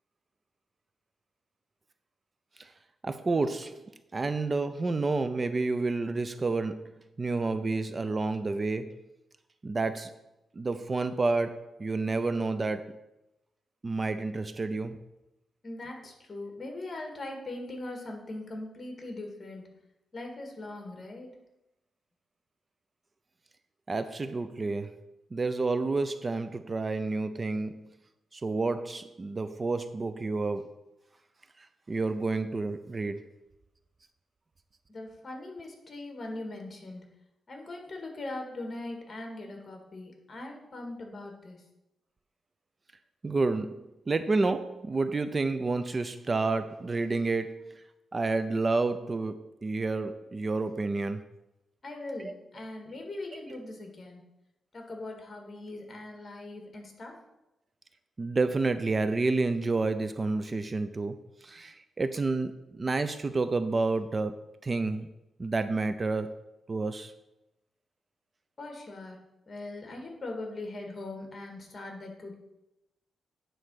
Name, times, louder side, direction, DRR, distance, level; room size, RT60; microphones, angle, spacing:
voice 1, 3.0-3.8 4.1-9.0 9.6-10.2 10.6-13.0 13.8-15.1 23.9-25.0 25.3-27.9 28.3-30.8 31.6-33.2 43.2-47.8 48.1-51.2 52.2-52.3 58.2-64.4 64.6-65.1 65.4-66.4 66.7-67.1, right 3 dB, 30° right, 11 dB, 0.4 m, -30 dB
voice 2, 15.6-19.8 20.1-21.4 34.9-37.1 37.5-41.6 51.8-54.2 54.7-57.2 68.6-72.3, left 2 dB, 35° left, 2 dB, 1.8 m, -41 dB
9.4 x 3.9 x 6.3 m, 0.94 s
cardioid pair, 105°, 0 cm